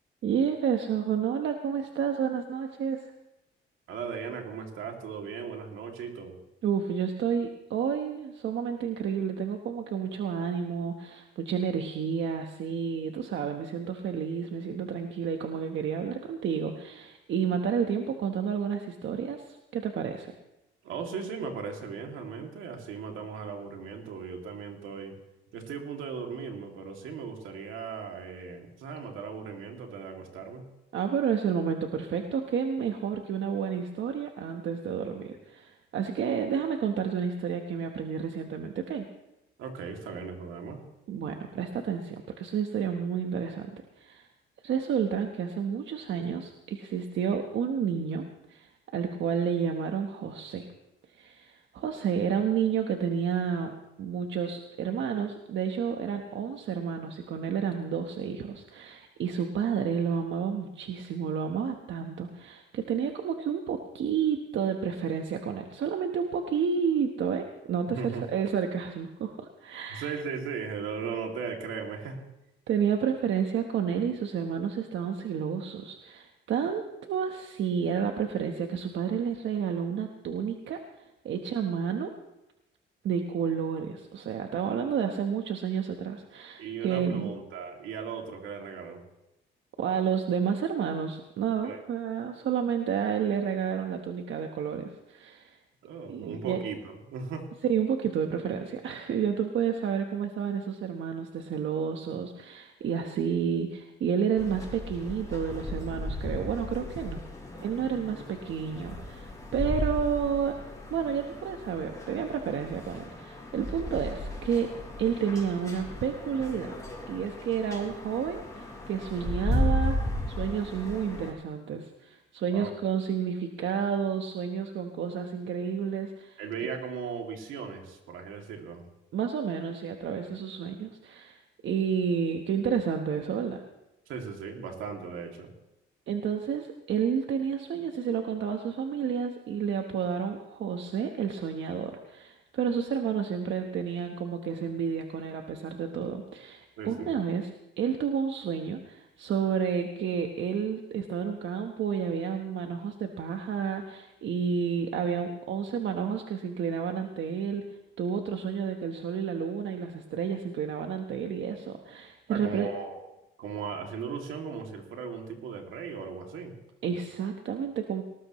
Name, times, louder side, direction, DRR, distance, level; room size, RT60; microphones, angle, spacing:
voice 1, 0.2-3.1 6.6-20.3 30.9-39.1 41.1-44.3 44.6-50.7 51.1-70.1 72.7-80.8 81.2-82.1 83.0-87.3 89.8-95.6 96.1-96.6 97.7-107.2 107.6-110.6 110.9-114.7 115.0-116.7 117.1-120.0 120.3-126.4 129.1-133.6 136.1-147.5 147.8-157.6 158.0-162.7 166.8-168.0, right 7 dB, 70° right, 4 dB, 1.3 m, -30 dB
voice 2, 3.9-6.4 20.8-25.1 25.5-30.6 39.6-40.8 67.9-68.3 69.9-72.3 86.6-89.0 91.6-91.8 95.8-97.5 122.5-122.7 126.4-128.8 134.1-135.5 146.8-147.1 162.3-163.0 163.4-166.5, right 6 dB, 85° right, 2 dB, 2.6 m, -37 dB
sound 1, 104.4-121.3, left 1 dB, 15° left, 5.5 m, -35 dB
19.0 x 19.0 x 3.2 m, 0.93 s
cardioid pair, 90°, 20 cm